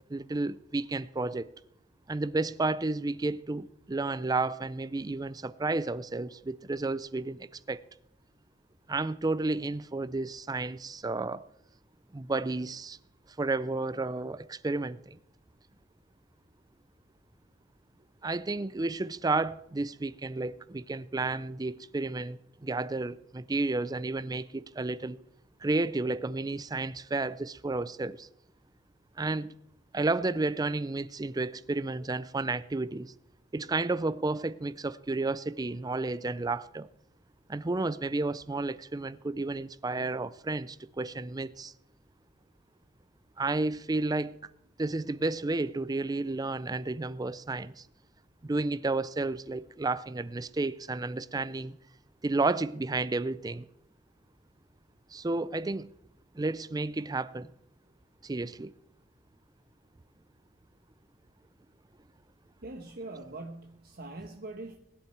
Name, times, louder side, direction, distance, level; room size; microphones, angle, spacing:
voice 1, 0.1-1.5 2.1-7.8 8.9-11.5 12.1-13.0 13.4-15.2 18.2-25.2 25.6-28.3 29.2-29.5 29.9-33.1 33.5-36.9 37.5-41.7 43.4-44.4 44.8-47.8 48.4-51.8 52.2-53.7 55.1-55.9 56.3-57.5 58.2-58.7, right 3 dB, 20° right, 0.5 m, -32 dB
voice 2, 62.6-64.8, right 2 dB, 55° right, 1.2 m, -42 dB
21.0 x 11.0 x 4.6 m
head